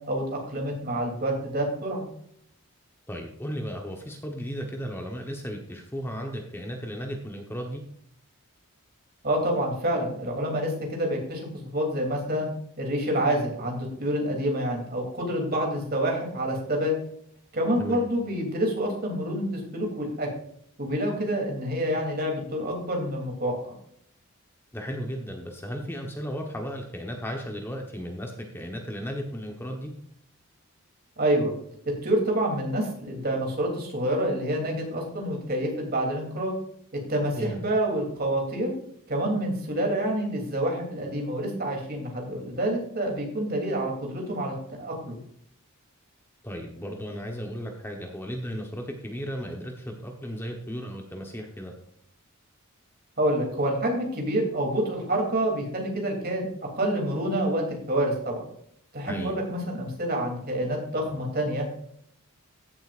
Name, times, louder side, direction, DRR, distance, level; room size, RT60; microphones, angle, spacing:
voice 1, 0.1-2.1 9.2-12.5 12.8-16.9 17.5-20.3 20.8-23.7 31.2-31.5 31.8-36.5 36.9-38.7 39.1-45.2 53.2-56.5 56.7-58.4 58.9-61.8, right 1 dB, 45° right, 1 dB, 3.2 m, -27 dB
voice 2, 3.1-7.8 17.8-18.1 24.7-29.9 37.4-37.7 46.4-51.7 59.1-59.3, equal, 10° left, 2 dB, 1.1 m, -35 dB
15.5 x 7.7 x 2.5 m, 0.68 s
head